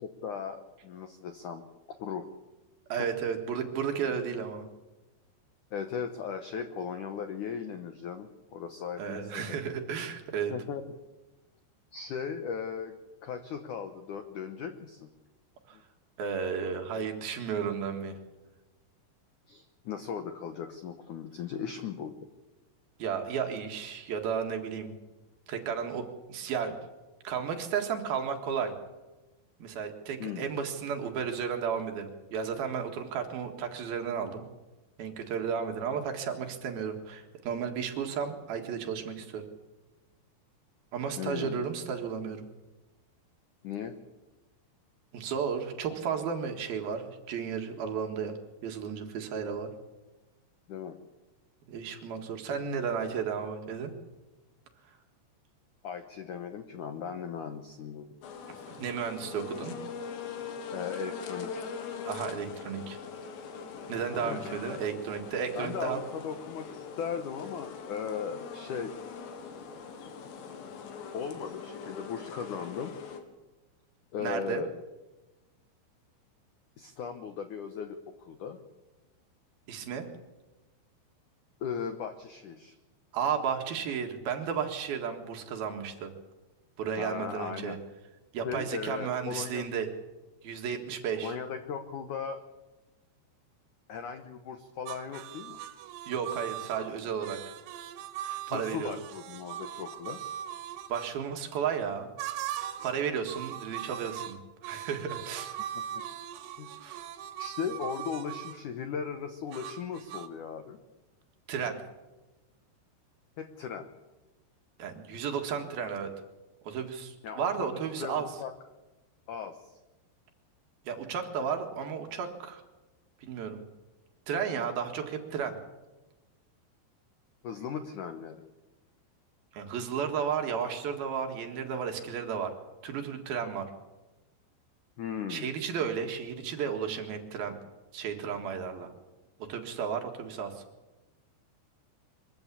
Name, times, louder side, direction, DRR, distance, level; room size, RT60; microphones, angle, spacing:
voice 1, 0.0-1.6 2.0-2.3 5.7-9.6 10.5-10.8 11.9-13.0 13.2-15.1 19.5-22.1 30.2-30.5 41.2-41.6 43.6-44.0 50.7-51.0 55.8-58.1 60.7-61.6 64.1-64.6 65.5-69.0 71.1-72.9 74.1-74.7 76.8-78.6 81.6-82.8 87.0-87.8 88.4-89.6 91.2-92.4 93.9-95.6 98.5-100.2 105.9-106.0 106.6-106.7 107.4-110.8 113.4-113.9 117.2-117.7 118.0-118.5 119.3-119.8 127.4-128.4 135.0-135.5, left 7 dB, 90° left, 8 dB, 1.7 m, -37 dB
voice 2, 2.9-4.7 9.0-10.5 15.7-15.8 16.2-18.2 23.0-24.9 25.5-26.8 27.2-28.7 29.6-34.5 35.0-39.4 40.9-42.4 45.1-48.3 48.6-49.7 51.7-53.9 58.7-59.8 62.1-63.0 63.9-66.0 74.2-74.6 79.7-80.1 83.1-86.1 86.8-87.8 88.3-89.9 90.4-91.3 96.1-97.4 98.2-99.0 100.9-102.1 102.8-105.6 106.8-107.1 111.5-111.8 114.8-116.1 116.6-118.3 120.8-122.6 123.2-123.7 124.3-125.5 129.5-132.5 132.8-133.7 135.3-137.6 137.9-138.9 139.5-140.6, right 7 dB, 60° right, 4 dB, 3.4 m, -33 dB
sound 1, 58.2-73.2, left 6 dB, 70° left, 4.1 m, -42 dB
sound 2, 94.9-101.2 102.2-103.0 103.3-108.6 109.5-110.3, right 11 dB, 90° right, 3.5 m, -40 dB
23.5 x 14.5 x 8.5 m, 1.1 s
omnidirectional pair, 5.3 m